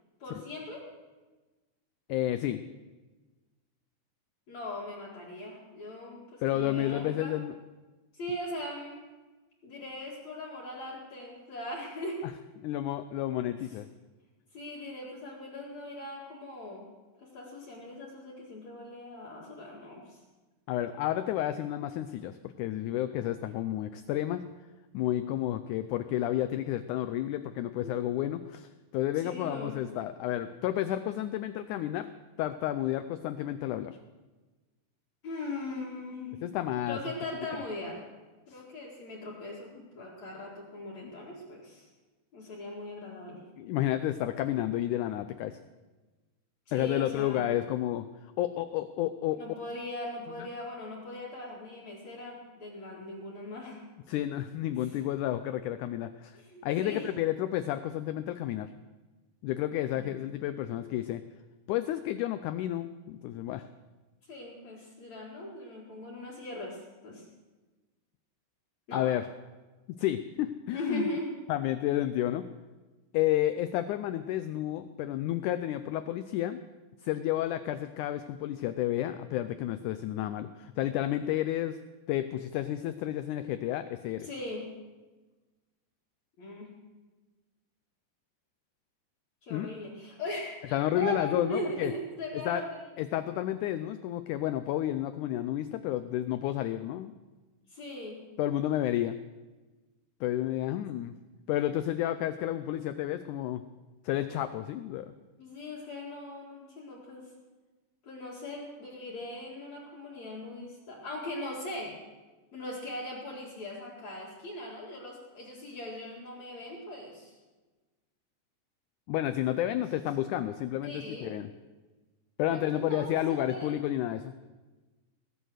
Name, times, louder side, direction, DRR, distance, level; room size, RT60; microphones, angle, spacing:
voice 1, 0.2-0.8 4.5-7.3 8.1-9.0 9.6-12.2 14.5-16.8 17.2-20.2 27.8-27.9 29.1-29.8 35.2-36.4 36.9-38.0 38.5-41.9 42.3-43.4 46.7-47.5 49.4-53.8 56.3-57.1 59.9-60.2 64.3-67.2 68.9-69.0 70.7-71.4 84.2-84.6 86.4-86.7 89.4-92.9 97.7-98.2 105.4-107.3 108.0-111.9 112.5-117.3 119.9-120.0 120.8-121.3 122.5-123.7, left 1 dB, 55° left, -4 dB, 3.2 m, -39 dB
voice 2, 2.1-2.6 6.4-7.6 12.6-13.9 20.7-24.4 24.9-32.1 32.4-34.0 36.4-37.0 38.5-38.6 41.0-41.1 43.6-45.6 46.7-48.1 48.4-49.4 50.4-50.5 54.1-56.4 56.6-58.7 59.4-61.2 61.7-63.7 68.9-69.2 70.0-71.1 71.5-72.5 73.1-76.6 77.0-81.8 82.1-84.3 89.5-89.8 90.7-91.9 92.5-92.6 93.0-97.1 98.4-99.2 100.2-101.1 101.5-103.6 104.1-105.1 119.1-121.5 122.4-124.3, left 13 dB, 85° left, 11 dB, 1.7 m, -31 dB
20.0 x 7.9 x 6.4 m, 1.2 s
omnidirectional pair, 4.1 m